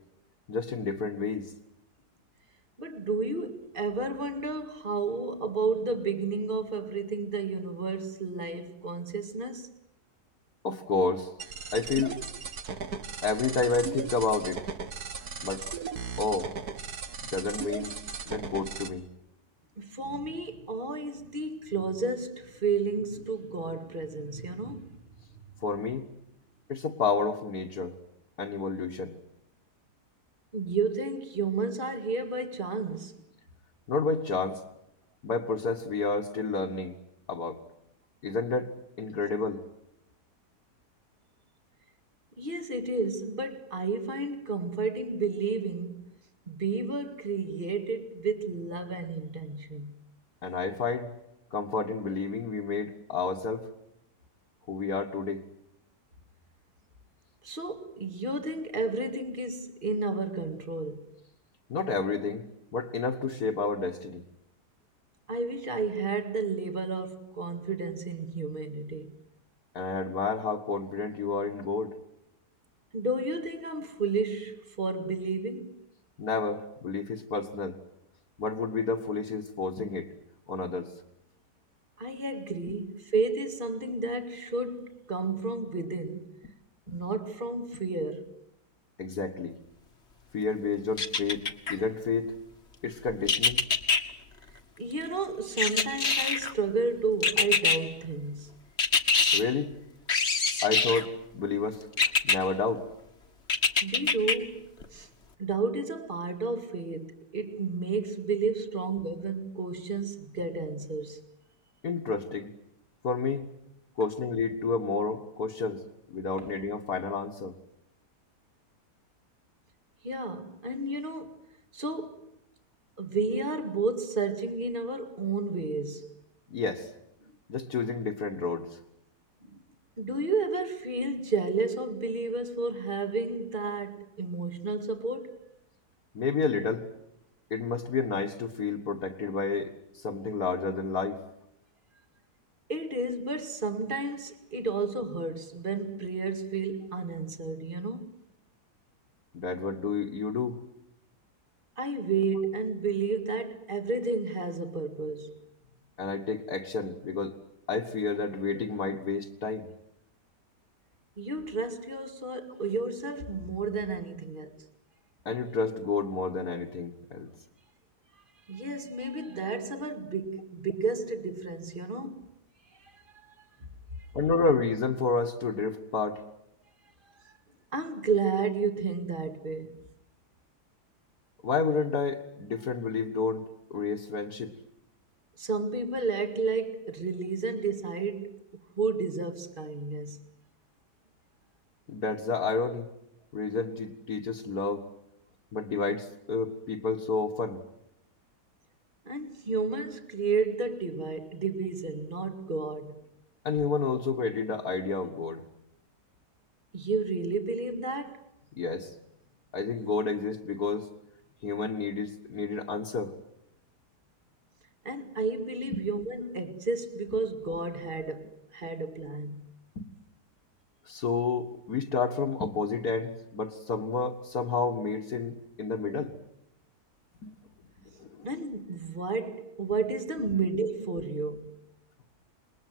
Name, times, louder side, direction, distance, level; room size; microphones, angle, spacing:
voice 1, 0.5-1.5 10.6-11.3 11.7-12.2 13.2-14.6 15.4-15.6 16.2-16.5 17.2-18.0 18.3-19.1 25.6-26.1 26.7-27.9 28.4-29.2 33.9-34.6 35.2-37.0 37.3-37.6 38.2-38.7 39.0-39.6 50.4-51.1 51.5-53.7 54.7-55.4 61.7-62.4 62.7-64.2 69.7-72.0 76.2-77.8 78.4-80.1 80.5-80.9 82.7-82.8 86.9-87.0 89.0-89.6 90.3-92.3 92.8-93.6 99.3-99.7 100.6-102.8 111.8-112.5 113.0-113.5 114.0-115.8 116.1-117.5 126.5-126.9 127.5-128.8 136.1-136.9 137.5-141.2 149.3-150.6 156.0-157.3 157.7-159.7 165.3-167.3 174.1-176.2 181.4-183.4 183.7-184.5 191.9-192.9 193.3-194.8 195.5-197.6 203.5-205.4 208.5-209.0 209.5-210.9 211.4-213.1 215.7-215.8 219.8-219.9 220.9-226.1 227.2-227.3 228.0-228.3 230.3-230.4, left 4 dB, 65° left, 2.1 m, -30 dB
voice 2, 2.8-9.7 19.8-25.0 30.5-33.2 42.4-46.1 46.5-49.9 57.4-61.1 65.3-69.2 72.9-75.8 82.0-86.4 86.9-88.4 94.8-98.5 103.8-105.1 105.4-111.2 116.4-116.5 120.0-121.4 121.7-122.3 123.0-126.1 129.5-129.6 130.0-135.4 142.7-148.2 151.8-155.5 161.2-164.7 168.5-172.3 172.8-173.5 177.2-177.4 177.7-179.9 185.4-190.3 199.1-203.1 206.7-208.2 214.8-219.4 228.2-231.7, right 4 dB, 30° right, 2.2 m, -32 dB
sound 1, 11.4-18.9, right 5 dB, 65° right, 2.0 m, -37 dB
sound 2, 91.0-91.7 93.3-94.0 95.6-96.5 97.2-97.8 98.8-99.4 100.1-101.0 102.0-102.4 103.5-104.3 104.8-104.9, left 4 dB, 40° left, 1.8 m, -24 dB
28.0 x 21.5 x 9.4 m
omnidirectional pair, 1.8 m